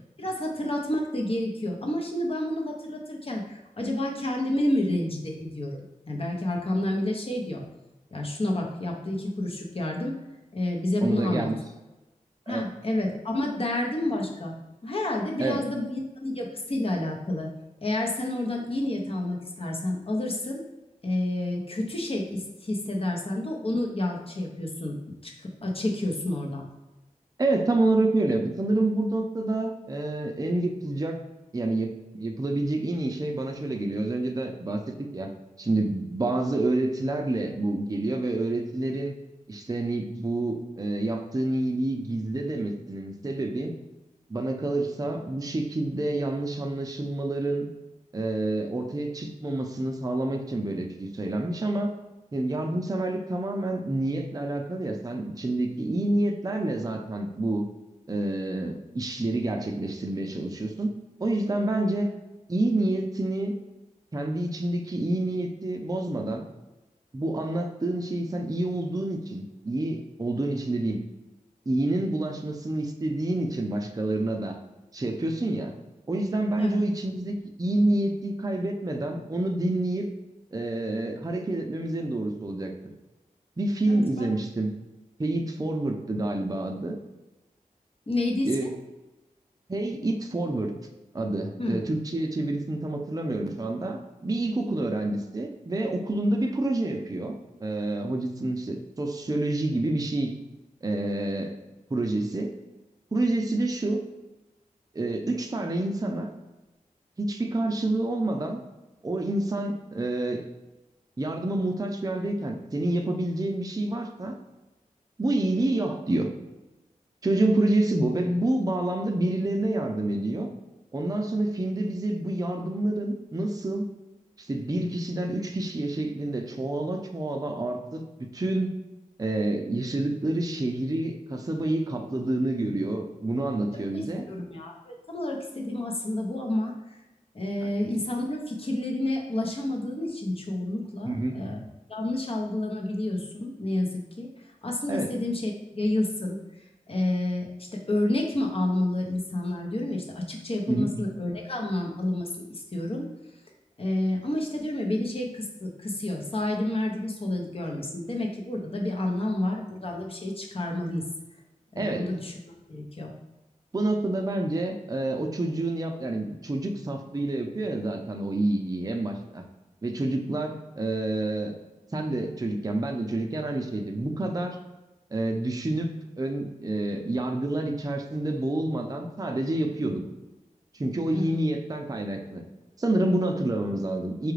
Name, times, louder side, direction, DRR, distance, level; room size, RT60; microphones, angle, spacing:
voice 1, 0.2-7.6 8.1-10.1 10.5-11.5 12.5-14.5 14.8-17.5 17.8-20.6 21.0-25.0 25.2-26.7 76.6-76.8 83.9-84.3 88.1-88.7 91.6-91.8 117.4-117.7 133.7-137.0 137.3-146.4 146.9-153.1 153.8-161.1 161.7-162.3 162.7-163.1 181.1-181.4, left 1 dB, 45° left, 0 dB, 0.8 m, -29 dB
voice 2, 11.0-11.6 12.5-12.6 15.4-15.6 27.4-31.2 31.5-35.3 35.6-39.1 39.5-43.7 44.3-47.7 48.1-51.9 52.3-57.7 58.1-60.9 61.2-62.1 62.5-63.6 64.1-66.5 67.1-71.0 71.7-74.6 74.9-75.7 76.1-80.1 80.5-82.7 83.6-84.8 85.2-87.0 88.4-88.7 89.7-90.7 91.1-97.4 97.6-100.4 100.8-101.6 101.9-102.5 103.1-104.1 104.9-106.3 107.2-108.6 109.0-110.5 111.2-114.4 115.2-116.3 117.2-120.5 120.9-123.8 124.4-128.7 129.2-134.2 141.0-141.4 144.9-145.1 150.7-150.9 161.8-162.1 163.7-169.4 169.8-171.5 171.9-174.6 175.1-175.9 176.2-180.0 180.7-182.4 182.8-184.3, right 2 dB, 25° right, 3 dB, 0.5 m, -28 dB
4.7 x 2.3 x 3.2 m, 1.0 s
cardioid pair, 40°, 14 cm